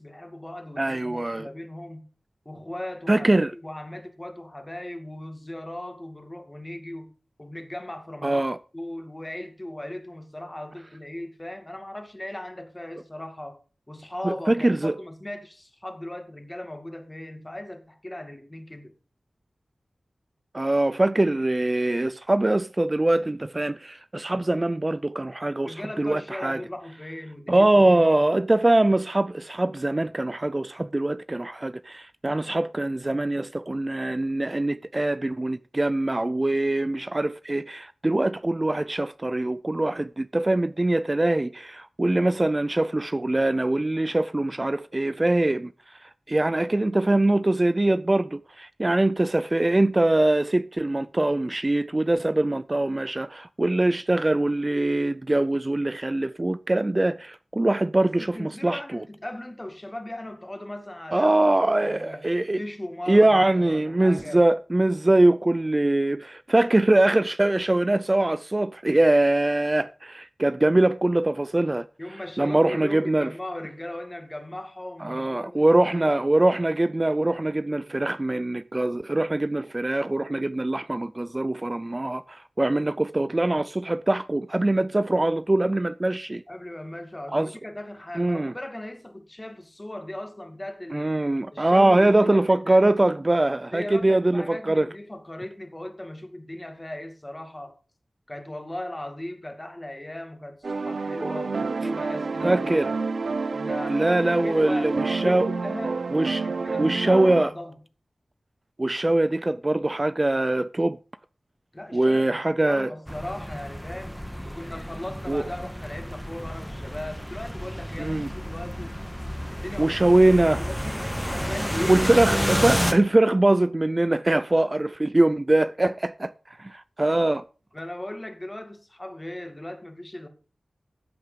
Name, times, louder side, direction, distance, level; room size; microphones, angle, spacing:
voice 1, 0.0-2.1 2.5-7.1 7.4-8.4 8.7-13.6 13.9-18.9 25.6-28.2 58.0-61.3 61.8-62.3 62.5-64.4 72.0-76.2 86.5-91.1 91.5-92.9 93.7-97.8 98.3-103.0 103.5-104.1 104.4-106.1 106.3-107.8 111.7-114.2 114.4-119.0 119.5-119.9 120.5-122.1 127.0-127.1 127.7-130.3, left 1 dB, 20° left, 2.3 m, -38 dB
voice 2, 0.8-1.5 3.1-3.5 8.2-8.6 14.2-14.9 20.5-26.6 27.5-59.0 61.1-62.6 63.1-71.9 72.4-73.3 75.0-86.4 87.3-87.5 88.2-88.5 90.9-94.9 101.2-101.4 102.4-102.9 103.9-105.5 106.1-106.4 106.8-107.5 108.8-111.0 111.9-112.9 115.3-115.4 118.0-118.3 119.8-120.6 121.9-126.3 126.6-127.4, right 2 dB, 30° right, 0.5 m, -23 dB
sound 1, 100.6-107.4, right 4 dB, 85° right, 0.8 m, -29 dB
sound 2, 113.1-122.9, equal, ahead, 1.7 m, -30 dB
14.5 x 8.3 x 5.0 m
wide cardioid pair, 75°, 0 cm